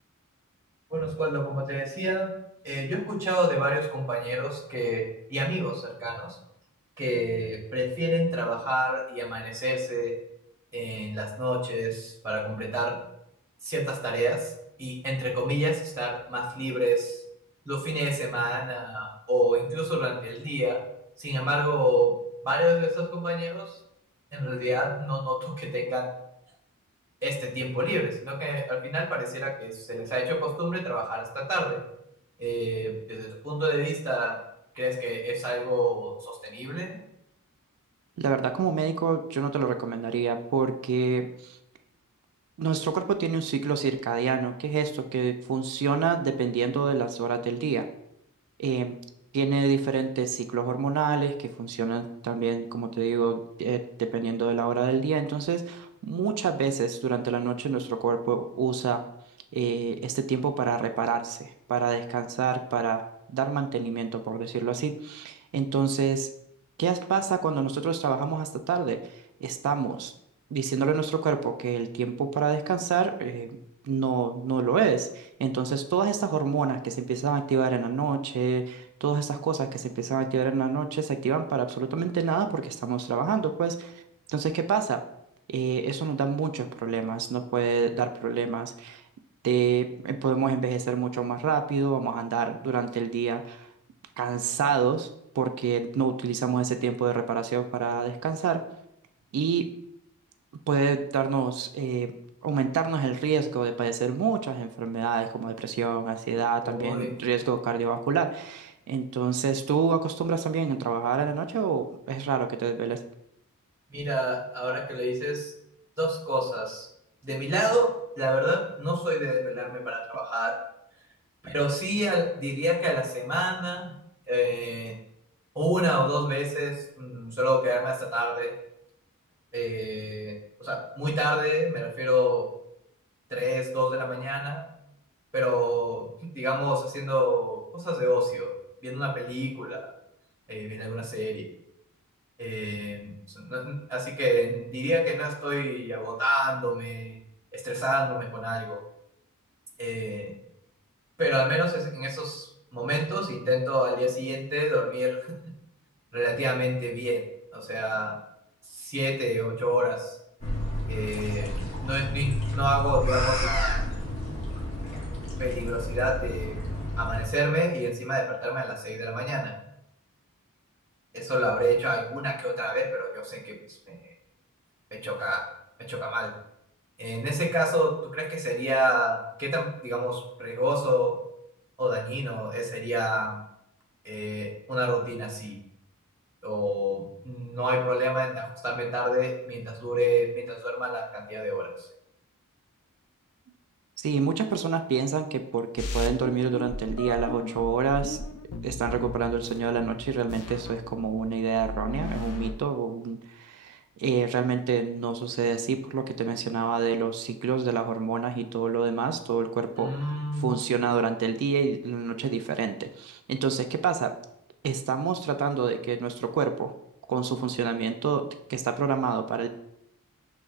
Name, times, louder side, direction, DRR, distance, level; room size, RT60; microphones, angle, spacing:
voice 1, 0.9-2.3 2.6-5.0 5.3-6.3 7.0-10.1 10.7-13.0 13.6-14.5 14.8-17.2 17.6-20.8 21.2-22.1 22.4-23.7 24.3-26.1 27.2-31.8 32.4-34.4 34.8-37.0 106.6-107.1 113.9-115.5 116.0-116.9 117.2-117.9 118.2-120.5 121.4-123.9 124.3-124.9 125.5-128.5 129.5-130.3 130.6-132.5 133.3-134.7 135.3-136.1 136.3-138.5 138.8-139.9 140.5-141.5 142.4-147.1 147.5-148.8 149.8-150.3 151.2-155.2 156.1-157.2 157.5-158.2 158.7-160.1 160.9-163.8 165.4-166.5 167.0-169.5 171.1-173.5 173.9-174.0 174.9-175.4 175.9-176.3 177.0-181.1 181.8-183.4 184.0-185.5 186.4-191.7 209.8-210.6, equal, 10° right, -3 dB, 1.1 m, -28 dB
voice 2, 38.2-41.6 42.6-47.8 48.6-48.9 49.3-59.0 59.5-63.0 63.3-66.3 66.8-69.0 69.4-70.1 70.5-73.5 73.8-84.0 84.3-85.0 85.5-89.0 89.4-93.7 94.2-95.1 95.4-98.6 99.3-99.7 100.7-102.1 102.4-113.0 194.0-198.2 198.6-209.9 210.4-214.1 214.6-216.7 217.1-219.5, right 6 dB, 80° right, 8 dB, 0.3 m, -27 dB
sound 1, 160.4-167.2, left 1 dB, 30° left, 0.9 m, -30 dB
Surachai Morphagene Reel, 195.8-202.5, left 2 dB, 85° left, 0.4 m, -36 dB
6.4 x 3.1 x 2.3 m, 0.77 s
head